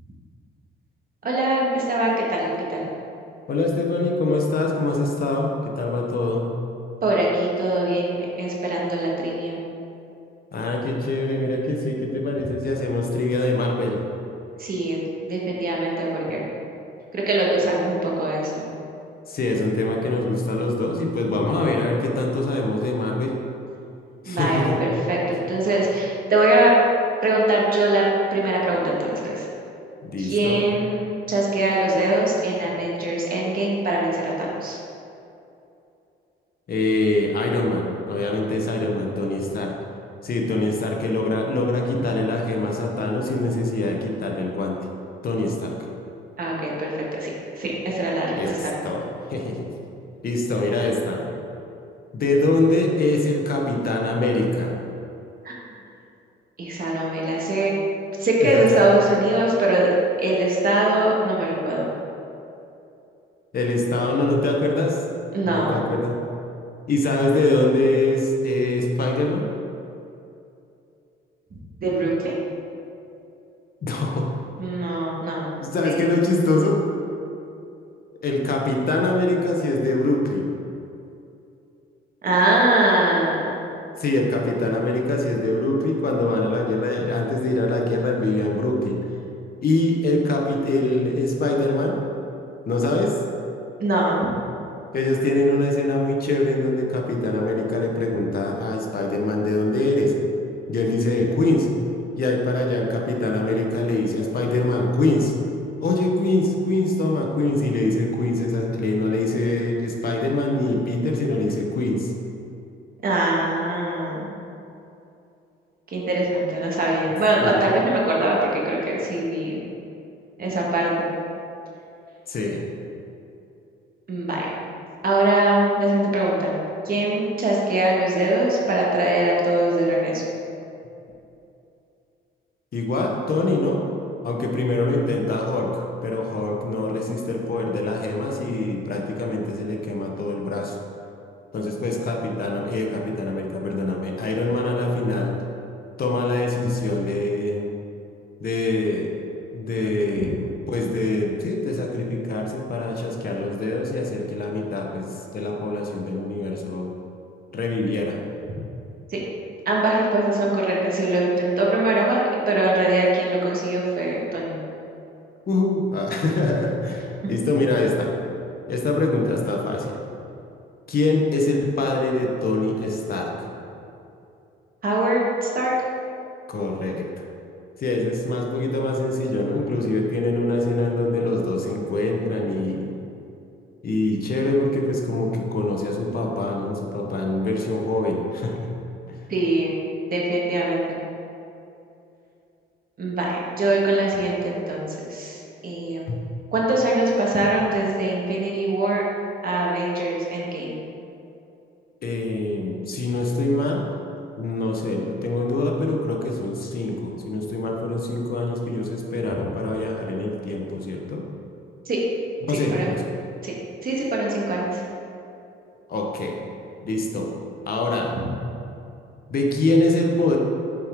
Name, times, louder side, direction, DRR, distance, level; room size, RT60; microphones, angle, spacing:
voice 1, 1.2-2.9 7.0-9.6 14.6-15.0 15.3-16.5 17.1-18.7 24.3-26.7 27.2-29.5 30.2-31.0 31.3-34.8 46.4-48.7 55.4-55.6 56.6-57.7 58.2-61.9 65.3-65.8 71.8-72.4 74.6-75.5 75.8-76.0 82.2-83.6 93.8-94.2 113.0-114.3 115.9-119.6 120.4-121.1 124.1-124.5 125.0-126.6 126.8-130.2 159.1-159.2 159.6-164.6 167.2-167.3 174.8-175.7 189.3-189.7 190.1-191.0 193.0-196.1 196.5-199.0 199.4-200.8 211.8-212.0 212.5-212.9 213.4-213.5 213.8-214.8 218.1-218.3, right 1 dB, 45° right, -3 dB, 1.4 m, -22 dB
voice 2, 3.5-6.5 10.5-14.0 19.3-23.3 24.2-25.0 25.3-25.4 30.0-30.6 36.7-39.7 40.2-44.8 45.2-45.7 48.3-49.7 50.2-51.2 52.1-54.7 58.4-58.7 63.5-65.0 65.4-66.2 66.9-69.5 73.8-74.3 75.6-76.8 78.2-80.5 84.0-89.0 89.6-91.9 92.7-93.2 94.9-100.1 100.7-101.7 102.2-105.3 105.8-112.1 117.4-117.6 122.3-122.6 132.7-133.8 134.2-140.8 141.5-145.3 146.0-147.7 148.4-149.1 149.5-156.9 157.5-158.2 165.5-168.1 168.7-170.0 170.9-173.5 176.5-177.1 177.8-182.9 183.8-188.8 189.1-189.3 196.1-196.2 202.0-203.9 204.4-211.2 212.4-213.0 215.9-216.4 216.8-217.3 217.7-218.1 219.3-220.4, left 2 dB, 50° left, 1 dB, 0.9 m, -24 dB
7.2 x 4.7 x 3.6 m, 2.7 s
cardioid pair, 90°, 20 cm